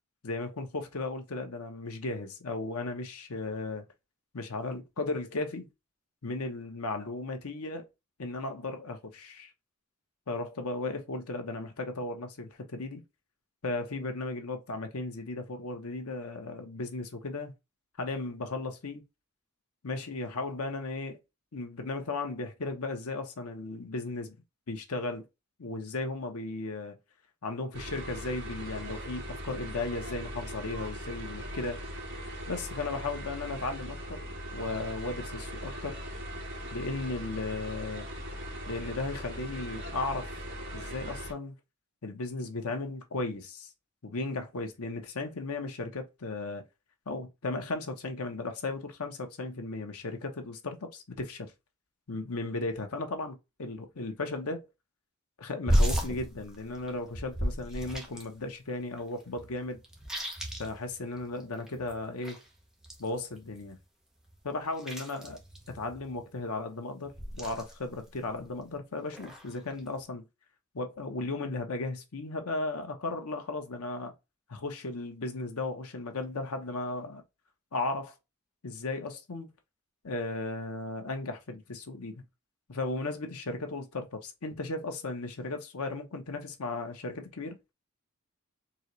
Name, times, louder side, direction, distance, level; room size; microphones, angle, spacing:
voice 1, 0.2-3.8 4.3-5.7 6.2-7.9 8.2-9.5 10.3-13.0 13.6-17.5 18.0-19.0 19.8-21.2 21.5-24.4 24.7-25.2 25.6-27.0 27.4-31.8 32.5-34.2 34.5-36.0 36.7-38.1 38.7-40.3 40.7-41.5 42.0-43.7 44.0-46.6 47.1-51.5 52.1-54.7 55.4-59.8 60.6-62.4 63.0-63.8 64.4-65.4 65.7-67.1 67.4-70.2 70.7-74.1 74.5-77.2 77.7-78.1 78.6-79.5 80.0-82.2 82.7-87.6, left 3 dB, 85° left, 0.9 m, -35 dB
sound 1, 27.7-41.3, equal, 50° right, 2.0 m, -40 dB
sound 2, 55.7-58.4 58.7-58.8 59.0-61.4 61.7-63.7 64.3-66.4 67.0-68.0 68.3-68.7 69.0-70.0, equal, 5° right, 0.9 m, -33 dB
3.9 x 2.9 x 3.0 m
head